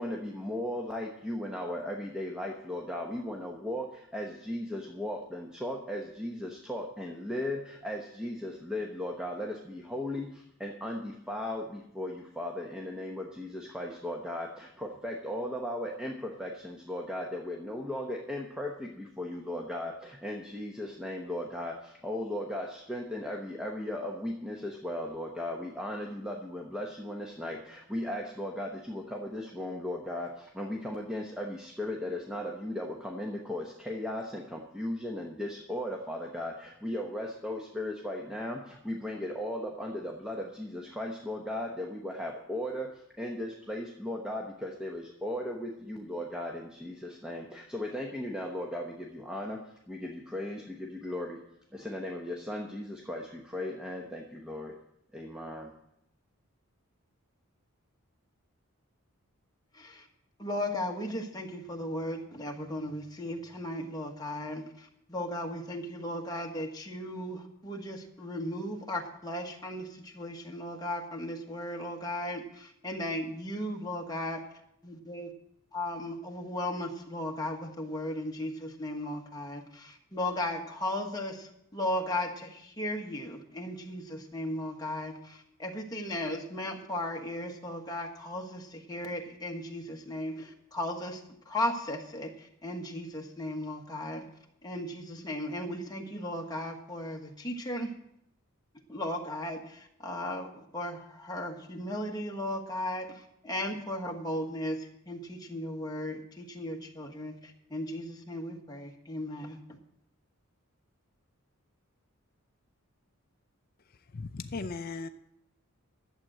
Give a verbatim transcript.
want to be more like you in our everyday life, Lord God. We want to walk as Jesus walked and talk as Jesus taught and live as Jesus lived, Lord God. Let us be holy and undefiled before you, Father, in the name of Jesus Christ, Lord God. Perfect all of our imperfections, Lord God, that we're no longer imperfect before you, Lord God. In Jesus' name, Lord God. Oh, Lord God, strengthen every area of weakness as well, Lord God. We honor you, love you, and bless you on this night. We ask, Lord God, that you will cover this room, Lord God, and we come against every spirit that is not of you that will come in to cause chaos and confusion and disorder, Father God. We arrest those spirits right now. We bring it all up under the blood of Jesus Christ, Lord God, that we will have order in this place, Lord God, because there is order with you, Lord God, in Jesus' name. So we're thanking you now, Lord God. We give you honor. We give you praise. We give you glory. It's in the name of your Son, Jesus Christ, we pray and thank you, Lord. Amen. Lord God, we just thank you for the word that we're going to receive tonight, Lord God. Lord God, we thank you, Lord God, that you will just remove our flesh from the situation, Lord God, from this word, Lord God, and that you, Lord God, will just um, overwhelm us, Lord God, with the word in Jesus' name, Lord God. Lord God, cause us, Lord God, to hear you in Jesus' name, Lord God. Everything that is meant for our ears, Lord God, cause us to hear it in Jesus' name. Cause us to process it in Jesus' name, Lord God. In Jesus' name. And we thank you, Lord God, for the teacher, Lord God, uh, for her humility, Lord God, and for her boldness in teaching your word, teaching your children. In Jesus' name we pray. Amen. Amen.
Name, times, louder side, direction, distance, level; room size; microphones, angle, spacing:
voice 1, 0.0-51.4 51.7-54.7 55.1-55.7, left 1 dB, 5° right, 0.9 m, -37 dB
voice 2, 59.7-60.1 60.4-74.4 74.8-75.3 75.7-91.2 91.5-94.3 94.6-97.9 98.9-109.6, left 1 dB, 15° left, 1.4 m, -36 dB
voice 3, 114.1-115.1, left 3 dB, 40° left, 0.5 m, -37 dB
12.0 x 7.8 x 7.5 m
head